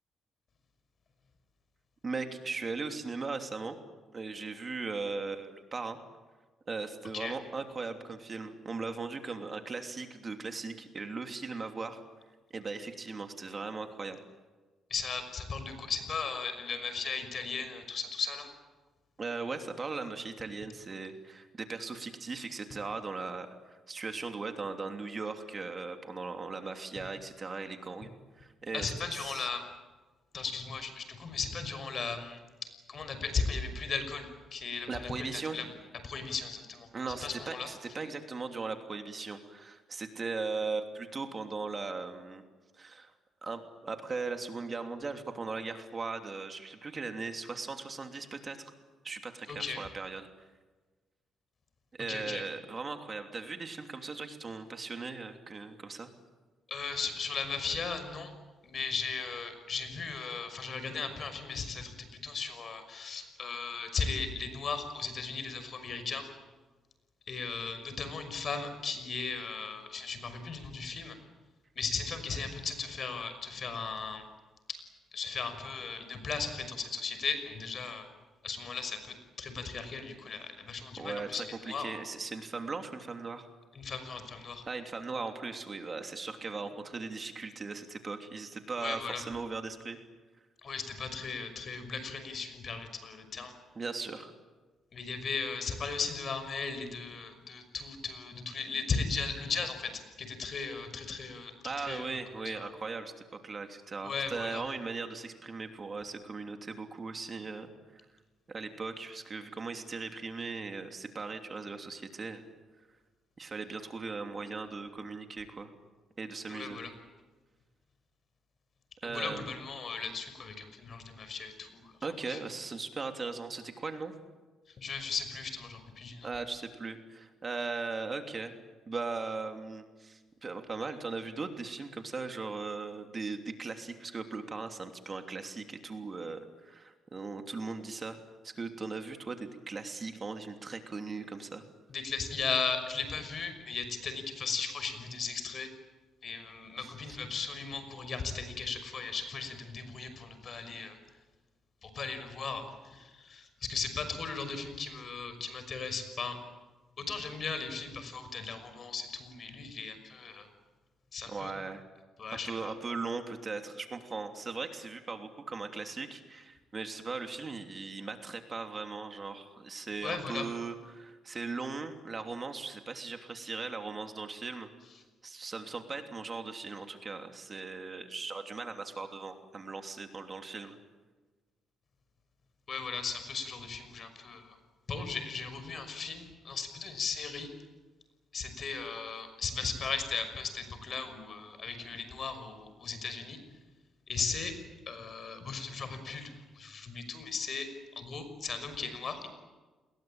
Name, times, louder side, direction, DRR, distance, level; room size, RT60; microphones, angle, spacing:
voice 1, 2.0-3.8 4.1-6.0 6.7-12.0 12.5-14.2 19.2-28.1 28.4-29.5 34.9-35.6 36.9-42.4 42.8-43.1 43.4-48.7 49.0-50.3 52.0-56.1 81.0-83.5 84.6-90.0 93.7-94.3 101.6-107.7 108.5-112.4 113.4-115.7 116.2-116.8 119.0-119.5 122.0-124.1 126.2-128.5 128.9-138.2 138.4-141.6 146.8-147.2 161.3-161.8 162.3-174.7 175.2-180.8, right 4 dB, 35° right, 6 dB, 3.0 m, -38 dB
voice 2, 14.9-18.5 28.7-29.6 30.3-32.4 32.9-34.3 34.5-35.7 36.0-36.9 37.2-37.7 49.5-49.8 52.1-52.4 56.7-58.3 58.6-66.2 67.3-71.2 71.8-74.2 75.1-78.1 78.4-79.0 79.4-81.9 83.7-84.6 88.8-89.2 90.6-93.5 94.9-99.9 100.2-102.2 102.4-102.6 104.0-104.6 116.5-116.9 119.0-121.9 122.3-122.4 124.8-126.3 141.9-145.7 146.2-151.0 151.8-156.4 157.0-160.5 161.1-161.5 162.2-162.7 170.0-170.5 182.7-184.6 184.9-187.5 188.3-193.4 194.1-194.5 194.9-197.7 198.0-199.3, left 5 dB, 50° left, 9 dB, 5.9 m, -36 dB
29.5 x 21.5 x 9.0 m, 1.3 s
cardioid pair, 90°, 0 cm